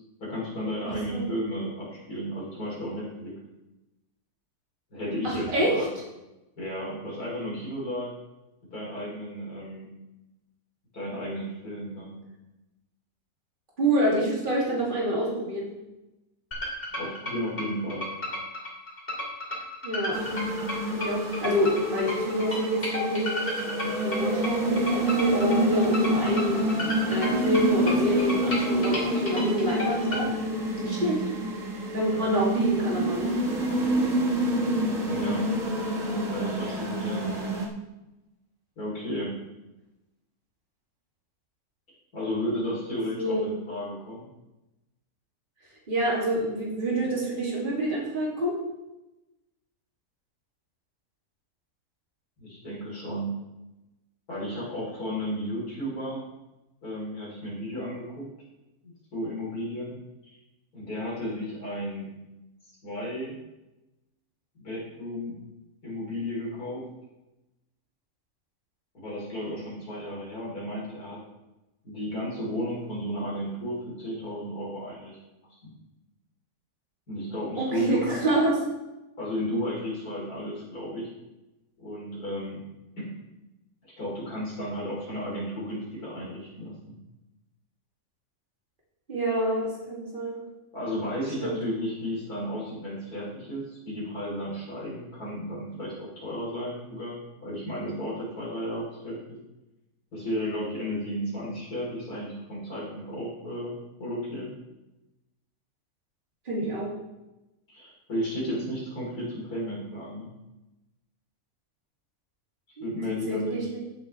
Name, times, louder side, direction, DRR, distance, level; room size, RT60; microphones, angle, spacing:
voice 1, 0.2-3.3 4.9-5.9 6.6-8.1 8.7-9.9 10.9-12.2 17.0-18.1 32.1-32.3 35.0-35.5 36.3-37.5 38.8-39.4 42.1-44.2 52.4-53.3 54.3-56.2 56.8-58.2 58.8-59.9 60.3-60.4 60.7-62.1 62.8-63.4 64.5-65.4 65.8-66.8 68.9-71.2 71.8-75.1 75.6-75.7 77.1-78.2 79.2-81.1 81.8-82.6 83.0-83.1 83.8-86.9 90.7-99.2 100.1-103.7 104.0-104.5 107.7-110.3 112.8-113.8, equal, 75° left, -6 dB, 4.4 m, -33 dB
voice 2, 0.8-1.3 5.2-5.8 13.8-15.7 19.8-20.2 20.9-26.6 27.1-30.3 30.8-31.2 31.9-33.3 43.1-43.4 45.9-48.6 77.6-78.6 89.1-90.4 91.4-91.6 106.5-106.9 113.3-113.8, right 1 dB, 30° right, -4 dB, 2.9 m, -27 dB
sound 1, 16.5-30.2, left 1 dB, 35° left, 3.3 m, -33 dB
sound 2, 20.1-37.7, right 1 dB, 55° right, 2.1 m, -27 dB
16.0 x 7.8 x 3.4 m, 0.98 s
omnidirectional pair, 1.6 m